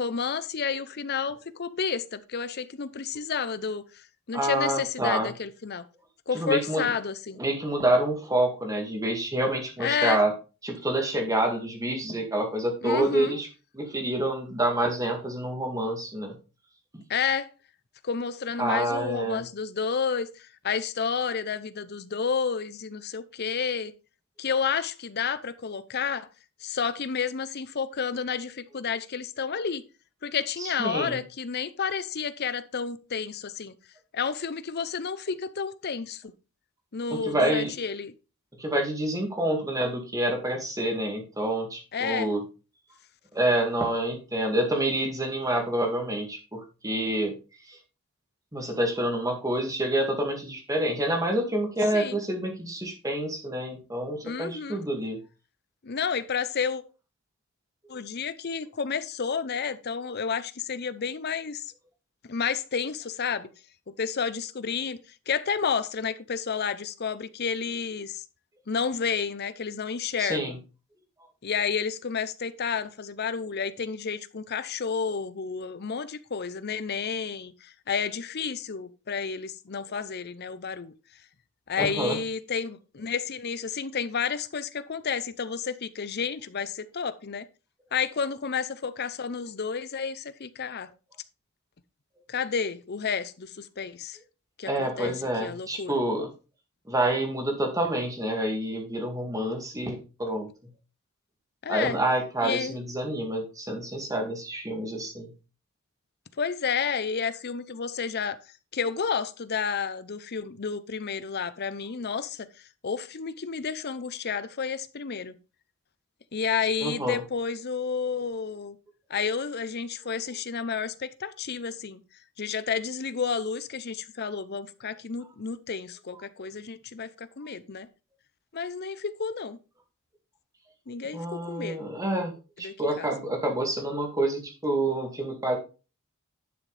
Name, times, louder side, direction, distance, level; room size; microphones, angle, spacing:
voice 1, 0.0-4.0 4.3-5.9 6.3-7.4 9.8-10.2 12.8-13.4 17.1-17.5 18.0-23.9 24.4-26.3 26.6-29.8 30.2-33.8 34.1-36.3 36.9-38.1 41.9-42.3 51.9-52.2 54.2-54.9 55.8-56.8 57.9-61.6 62.3-63.5 64.0-65.0 65.3-68.2 68.7-70.6 71.4-80.9 81.7-87.5 87.9-90.9 92.3-94.2 94.6-95.1 95.4-96.0 101.6-102.0 102.4-102.8 106.4-108.4 108.7-112.5 112.8-115.3 116.3-118.8 119.1-122.0 122.4-127.9 128.5-129.6 130.9-131.8 132.6-133.1, left 6 dB, 50° left, 0.7 m, -30 dB
voice 2, 4.3-5.3 6.3-6.9 7.4-10.3 10.6-13.5 13.7-16.3 16.9-17.0 18.6-19.4 30.6-31.2 37.1-37.7 38.6-42.4 43.3-47.3 47.6-47.8 48.5-55.2 70.2-70.6 81.8-82.2 94.7-96.3 96.9-100.5 101.7-105.3 116.8-117.2 131.1-135.6, right 1 dB, 15° right, 2.2 m, -28 dB
11.0 x 6.4 x 3.4 m
head